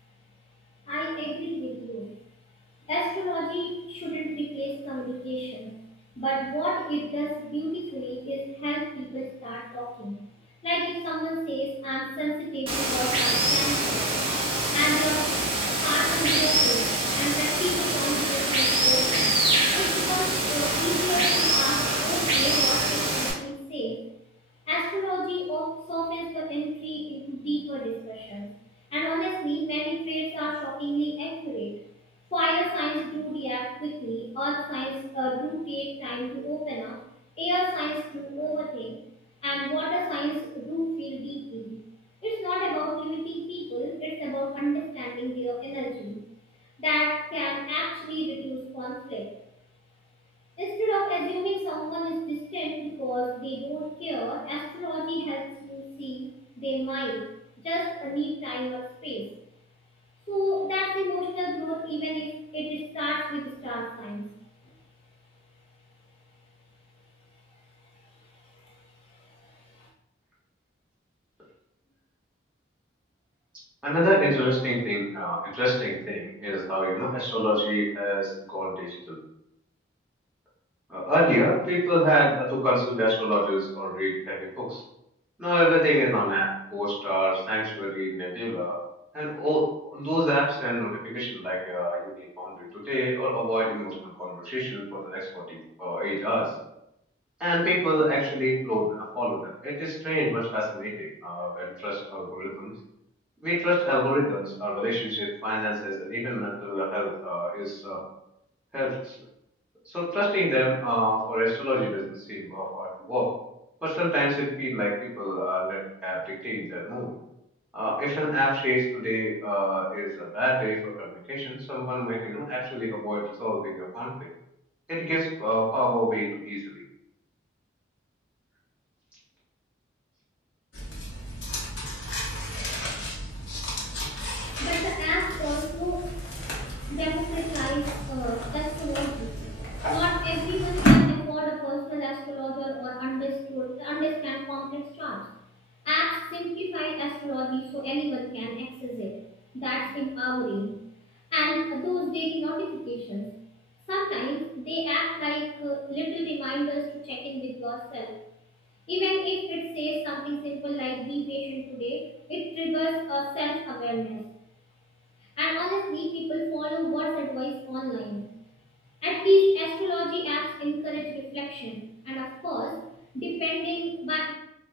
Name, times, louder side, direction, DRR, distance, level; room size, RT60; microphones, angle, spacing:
voice 1, 0.9-2.1 2.9-5.8 6.2-10.2 10.6-14.1 14.7-15.4 15.8-19.4 19.7-24.1 24.7-28.5 28.9-31.7 32.3-37.0 37.4-39.0 39.4-41.8 42.2-46.2 46.8-49.3 50.6-57.3 57.6-59.3 60.3-64.3 68.6-68.7 69.2-69.9 134.6-136.1 136.9-139.4 139.9-145.3 145.8-149.2 149.5-150.8 151.3-153.3 153.9-158.2 158.9-164.2 165.4-168.3 169.0-172.8 173.1-174.3, equal, 30° left, -3 dB, 0.5 m, -30 dB
Water, 12.7-23.3, right 1 dB, 30° right, 0.7 m, -24 dB
voice 2, 73.8-79.2 80.9-84.8 85.4-88.7 89.1-96.5 97.4-102.7 103.4-108.0 108.7-109.1 109.8-113.3 113.8-114.9 115.2-117.1 117.7-124.1 124.9-126.8, equal, 5° right, -9 dB, 1.1 m, -27 dB
sound 1, 130.7-140.9, equal, 90° left, 0.9 m, -30 dB
4.0 x 2.2 x 2.7 m, 0.81 s
head